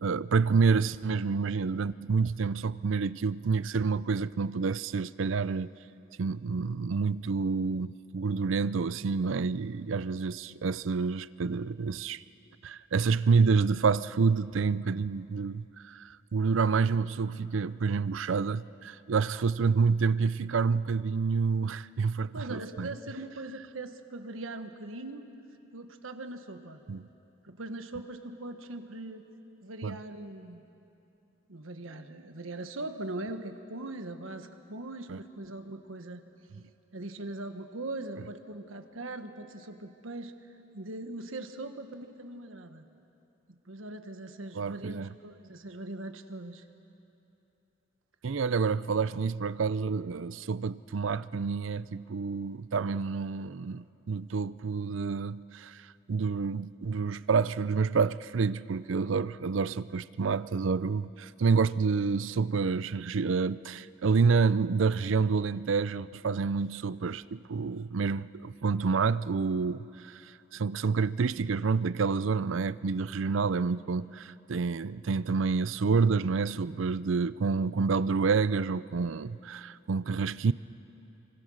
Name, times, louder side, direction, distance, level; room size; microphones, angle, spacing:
voice 1, 0.0-5.7 6.2-12.2 12.6-22.9 26.9-27.1 29.8-30.0 35.1-35.2 36.5-36.7 44.5-45.1 48.2-80.5, right 5 dB, 70° right, 0.5 m, -28 dB
voice 2, 22.3-25.2 25.7-26.8 27.4-29.2 29.6-30.6 31.5-36.2 36.9-40.3 40.7-42.8 43.5-46.6, right 2 dB, 90° right, 1.4 m, -40 dB
27.5 x 25.0 x 6.4 m
head